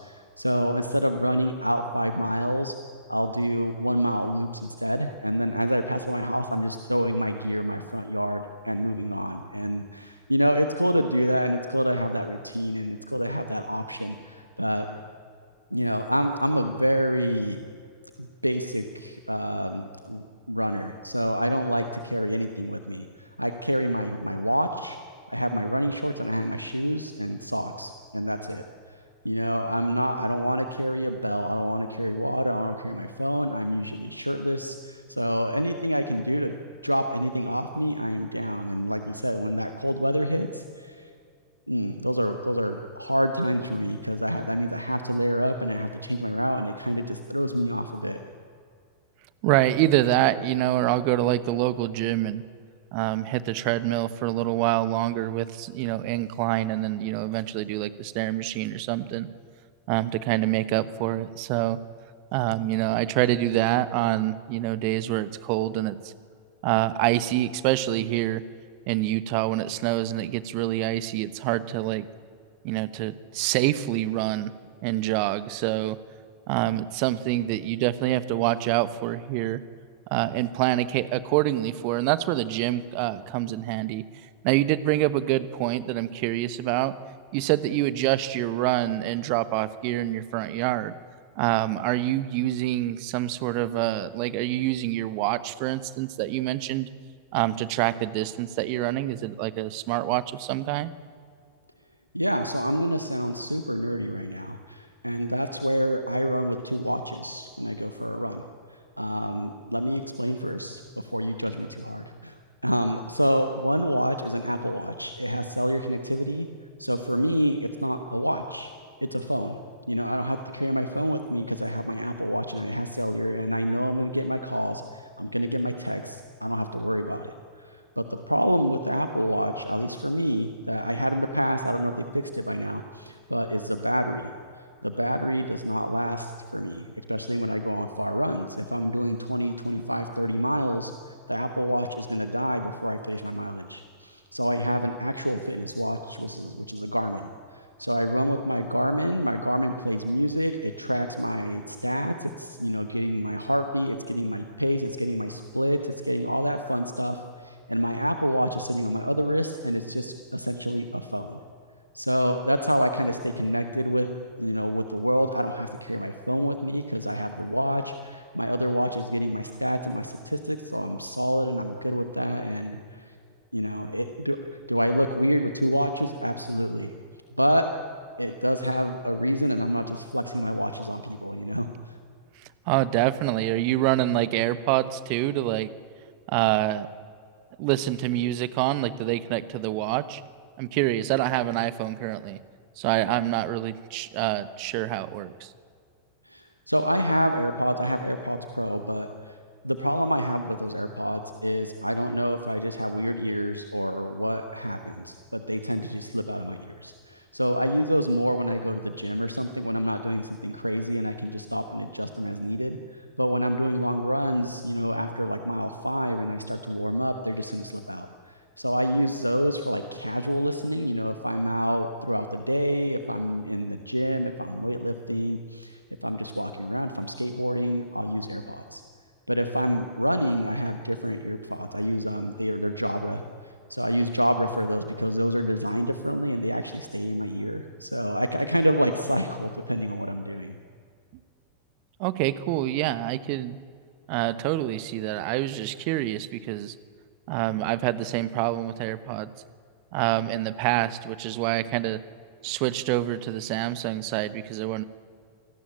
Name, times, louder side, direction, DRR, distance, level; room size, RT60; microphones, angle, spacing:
voice 1, 0.0-2.7 3.1-14.9 15.7-17.6 18.2-25.0 25.3-28.6 29.2-36.5 36.8-41.1 41.7-48.2 102.1-108.4 108.7-116.5 116.8-118.7 119.0-119.6 119.9-134.3 134.8-140.9 141.3-161.4 161.9-164.1 164.4-173.1 173.5-174.4 174.7-176.9 177.3-177.7 178.2-182.0 196.2-199.4 199.6-228.8 229.3-233.2 233.7-240.6, equal, 90° right, 8 dB, 1.2 m, -27 dB
voice 2, 49.4-52.4 52.9-59.3 59.9-61.8 62.3-66.1 66.6-68.4 68.9-72.1 72.6-74.5 74.8-76.0 76.5-79.6 80.1-84.0 84.4-86.9 87.3-90.9 91.4-96.9 97.3-100.9 182.7-185.7 186.3-186.9 187.6-190.2 190.6-192.4 192.8-195.5 242.0-243.6 244.1-246.7 247.3-249.3 249.9-252.0 252.4-254.8, right 15 dB, 45° right, 16 dB, 1.2 m, -26 dB
28.0 x 19.0 x 8.9 m, 2.3 s
figure-of-eight pair, 90°, 0 cm